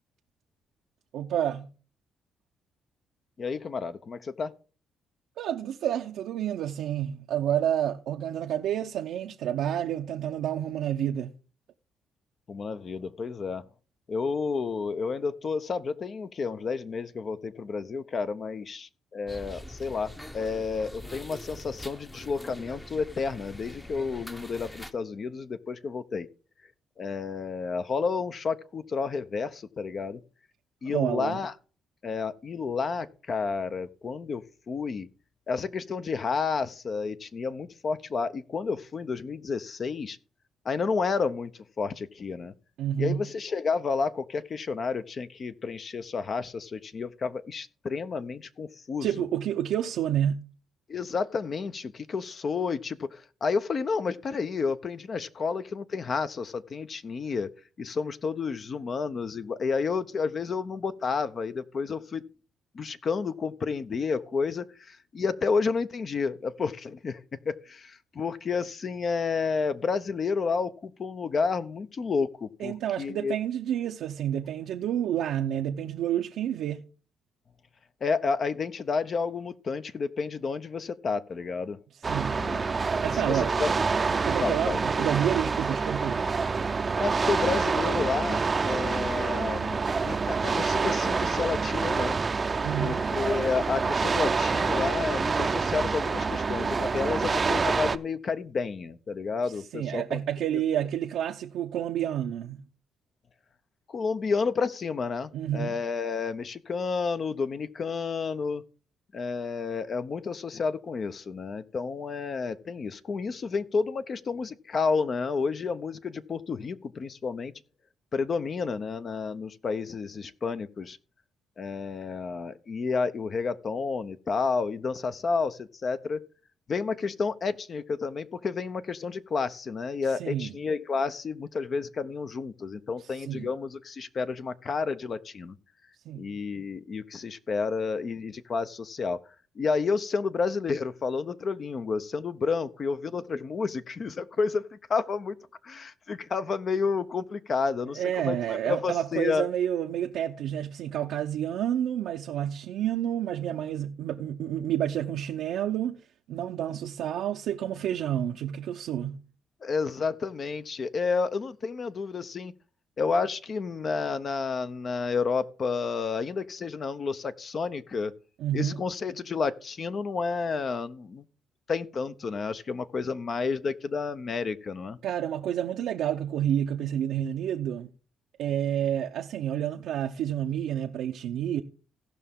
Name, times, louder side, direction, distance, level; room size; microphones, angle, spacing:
voice 1, 1.1-1.7 5.4-11.3 30.9-31.4 42.8-43.2 49.0-50.4 72.6-76.8 82.1-82.4 83.0-83.5 84.1-86.3 92.6-93.1 99.7-102.6 105.3-105.7 130.2-130.5 133.3-133.5 136.1-136.3 147.9-156.0 156.3-159.2 168.4-168.8 175.0-177.9 178.4-181.6, right 10 dB, 80° right, 0.6 m, -29 dB
voice 2, 3.4-4.5 12.5-13.6 14.1-26.3 27.0-30.2 30.8-31.5 32.0-35.1 35.5-40.2 40.6-41.5 41.8-42.5 43.0-49.2 50.9-57.5 57.8-62.2 62.7-73.4 78.0-81.8 82.3-82.8 83.2-83.7 84.4-84.8 87.0-92.2 92.8-100.2 103.9-108.6 109.1-117.5 118.1-121.0 121.6-126.2 126.7-135.6 136.2-139.2 139.6-145.4 145.6-149.5 159.6-162.5 163.0-168.1 168.5-171.2 171.7-175.0, left 5 dB, 45° left, 0.7 m, -30 dB
sound 1, 19.3-24.9, left 1 dB, 10° left, 0.8 m, -44 dB
sound 2, 82.0-98.0, right 4 dB, 35° right, 0.5 m, -27 dB
16.5 x 5.6 x 3.6 m
cardioid pair, 90°, 0 cm